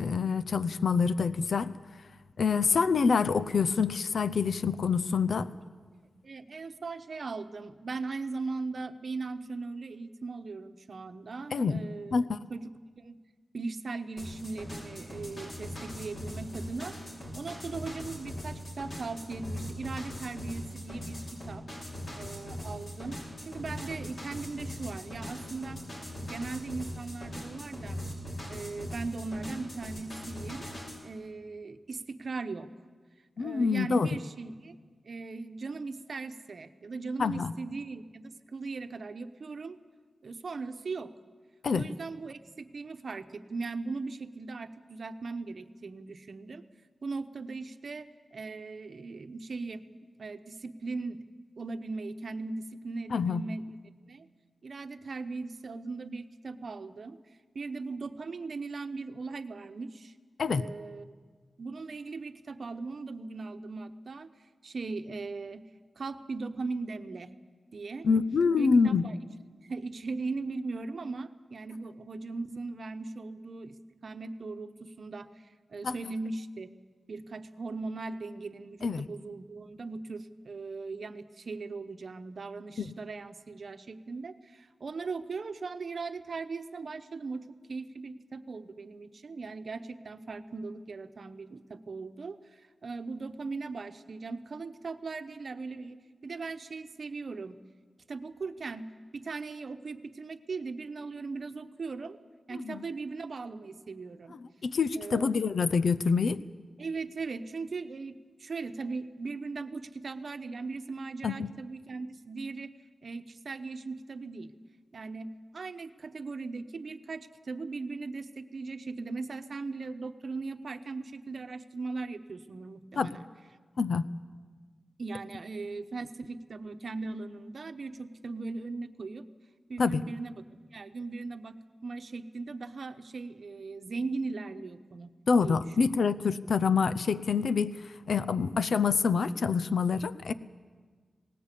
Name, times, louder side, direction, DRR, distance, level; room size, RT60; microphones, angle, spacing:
voice 1, 0.0-1.8 2.4-5.5 11.5-11.8 12.1-12.4 33.4-34.1 37.2-37.5 41.6-41.9 53.1-53.4 60.4-60.6 68.0-69.0 75.8-75.9 78.8-79.1 82.8-82.9 102.5-102.8 104.3-106.4 111.2-111.5 123.0-123.1 123.8-124.0 129.8-130.0 135.3-140.3, left 5 dB, 80° left, 15 dB, 0.6 m, -26 dB
voice 2, 6.2-12.2 12.5-13.2 13.5-17.0 17.3-21.7 22.1-25.8 26.2-28.0 28.4-30.7 31.0-32.7 33.4-34.8 35.0-39.8 40.2-41.1 41.7-46.6 47.0-49.8 50.2-51.2 51.6-53.8 54.1-54.3 54.6-60.1 60.5-61.1 61.6-64.3 64.6-65.7 66.0-67.3 67.7-68.1 68.6-69.2 69.6-73.8 74.0-76.7 77.1-97.6 98.1-102.2 102.5-104.4 105.0-105.3 106.8-112.7 113.0-114.5 114.9-123.3 125.0-129.3 129.7-130.4 130.7-135.1 135.4-136.0, right 3 dB, 60° right, 9 dB, 1.0 m, -39 dB
sound 1, 14.2-31.0, equal, 50° left, 5.9 m, -40 dB
19.5 x 18.5 x 8.4 m, 1.5 s
wide cardioid pair, 105°, 0 cm